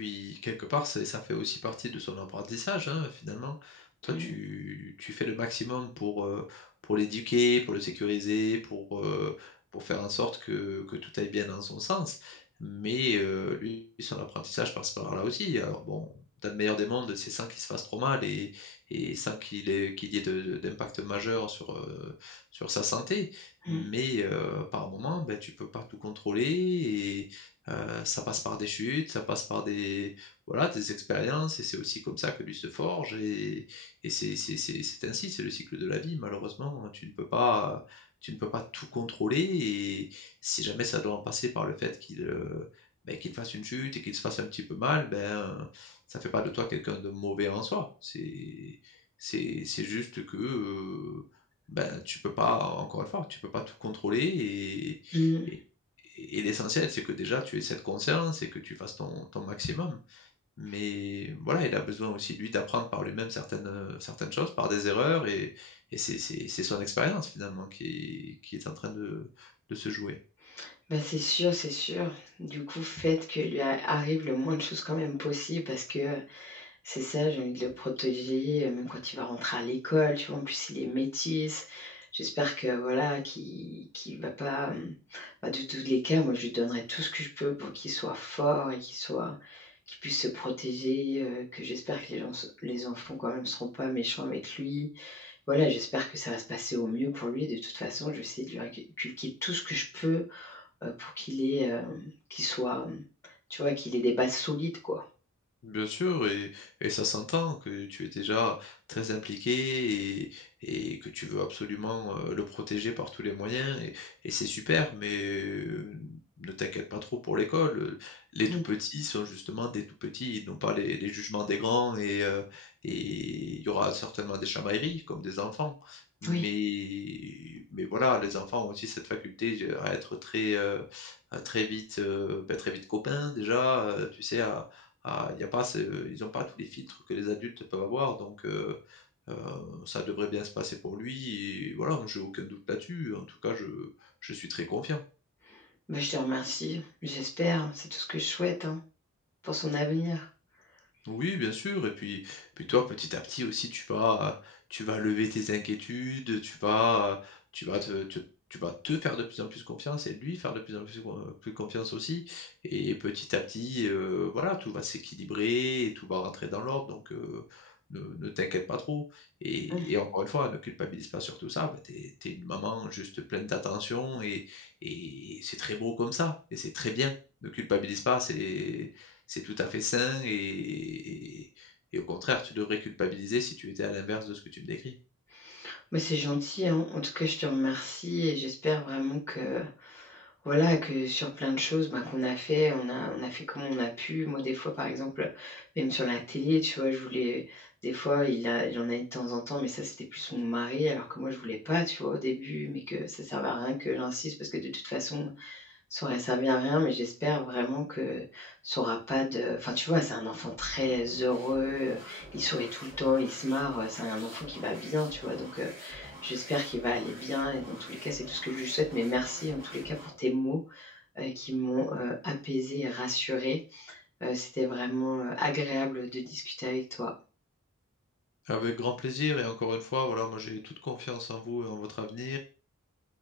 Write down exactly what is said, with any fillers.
Puis quelque part, c'est ça fait aussi partie de son apprentissage, hein, finalement. Toi, Mmh. tu tu fais le maximum pour, heu, pour l'éduquer, pour le sécuriser, pour, heu, pour faire en sorte que que tout aille bien dans son sens. Mais, heu, lui, son apprentissage passe par là aussi. Alors bon, dans le meilleur des mondes, c'est sans qu'il se fasse trop mal et et sans qu'il ait qu'il y ait de d'impact majeur sur, heu, sur sa santé. Mmh. Mais, heu, par moment, beh, tu peux pas tout contrôler. Heu, ça passe par des chutes, ça passe par des voilà, des expériences et c'est aussi comme ça que lui se forge et et c'est c'est c'est c'est ainsi, c'est le cycle de la vie. Malheureusement, tu ne peux pas tu ne peux pas tout contrôler et si jamais ça doit en passer par le fait qu'il, heu, beh, qu'il fasse une chute et qu'il se fasse un petit peu mal, ben, ça fait pas de toi quelqu'un de mauvais en soi. C'est c'est c'est juste que, heu, ben, tu peux pas encore une fois, tu peux pas tout contrôler et Mmh. et et l'essentiel, c'est que déjà tu aies cette conscience et que tu fasses ton ton maximum. Mais voilà, il a besoin aussi lui d'apprendre par lui-même certaines, heu, certaines choses, par des erreurs et et c'est c'est c'est son expérience finalement qui est qui est en train de de se jouer. Bah, c'est sûr, c'est sûr. Du coup, faites que lui a arrive le moins de choses quand même possible parce que, heu, c'est ça, j'ai envie de le protéger, heu, même quand il va rentrer à l'école, tu vois? En plus, il est métis. J'espère que voilà, qu'il qu'il va pas, mmh, bah, de tous les cas, moi, je lui donnerai tout ce que je peux pour qu'il soit fort et qu'il soit qu'il puisse se protéger, heu, que j'espère que les gens se les enfants quand même seront pas méchants avec lui. Voilà, j'espère que ça va se passer au mieux pour lui. De toute façon, je vais essayer de lui inculquer tout ce que je peux, heu, pour qu'il ait, hem, qu'il soit, mmh, tu vois, qu'il ait des bases solides, quoi. Bien sûr et et ça s'entend que tu es déjà très impliqué et et que tu veux absolument, heu, le protéger par tous les moyens et et c'est super mais, heu, ne t'inquiète pas trop pour l'école, heu, les tout Mmh. petits sont justement des tout petits, ils n'ont pas les les jugements des grands et heu et il y aura certainement des chamailleries comme des enfants. Oui. Mais mais voilà, les enfants ont aussi cette faculté je à être très, heu, à très vite, heu, bah, très vite copains déjà, heu, tu sais à ah, il y a pas ce ils ont pas tous les filtres que les adultes peuvent avoir donc heu heu, ça devrait bien se passer pour lui et voilà, moi j'ai aucun doute là-dessus. En tout cas, je je suis très confiant. Bah, je te remercie. J'espère, c'est tout ce que je souhaite, hein, pour son avenir. Oui, bien sûr et puis puis toi, petit à petit aussi, tu vas tu vas lever tes inquiétudes, tu vas tu vas te te tu vas te faire de plus en plus confiance et lui faire de plus en plus con plus confiance aussi et petit à petit, heu, voilà, tout va s'équilibrer et tout va rentrer dans l'ordre donc heu, ne ne t'inquiète pas trop Mmh. et et encore une fois, ne culpabilise pas sur tout ça. Bah, tu es tu es une maman juste pleine d'attention et et c'est très beau comme ça et c'est très bien. Ne culpabilise pas, c'est c'est tout à fait sain et et au contraire, tu devrais culpabiliser si tu étais à l'inverse de ce que tu me décris. Bah, c'est gentil, hein. En tout cas, je te remercie et j'espère vraiment que, voilà, que sur plein de choses, bah, qu'on a fait, on a on a fait comme on a pu. Moi, des fois, par exemple, même sur la télé, tu vois, je voulais des fois, il a il en a eu de temps en temps, mais ça, c'était plus mon mari, alors que moi, je voulais pas, tu vois, au début, mais que ça servait à rien que j'insiste parce que de toute façon, ça aurait servi à rien. Mais j'espère vraiment que ça aura pas de enfin, tu vois, c'est un enfant très heureux, il sourit tout le temps, il se marre, c'est un enfant qui va bien, tu vois? Donc, heu, j'espère qu'il va aller bien et dans tous les cas, c'est tout ce que je lui souhaite. Mais merci en tous les cas pour tes mots, heu, qui m'ont, heu, apaisée et rassurée. Heu, c'était vraiment, heu, agréable de discuter avec toi. Avec grand plaisir et encore une fois, voilà, moi j'ai toute confiance en vous et en votre avenir.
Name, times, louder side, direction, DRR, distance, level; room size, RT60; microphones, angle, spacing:
voice 1, 0.0-16.1 16.4-42.7 43.0-51.2 51.7-55.3 56.0-60.3 60.6-70.2 105.6-145.0 151.0-158.2 158.5-177.1 177.4-185.0 228.5-232.4, left 5 dB, 55° left, 4 dB, 0.4 m, -33 dB
voice 2, 55.1-55.5 60.7-60.8 70.5-89.7 90.0-105.0 118.5-118.6 126.2-126.5 145.5-145.6 145.9-148.8 149.4-150.3 169.7-169.9 185.3-227.1, left 2 dB, 10° left, -2 dB, 0.8 m, -32 dB
sound 1, 210.6-220.2, equal, 25° right, 1.5 m, -47 dB
4.8 x 2.6 x 2.2 m, 0.34 s
head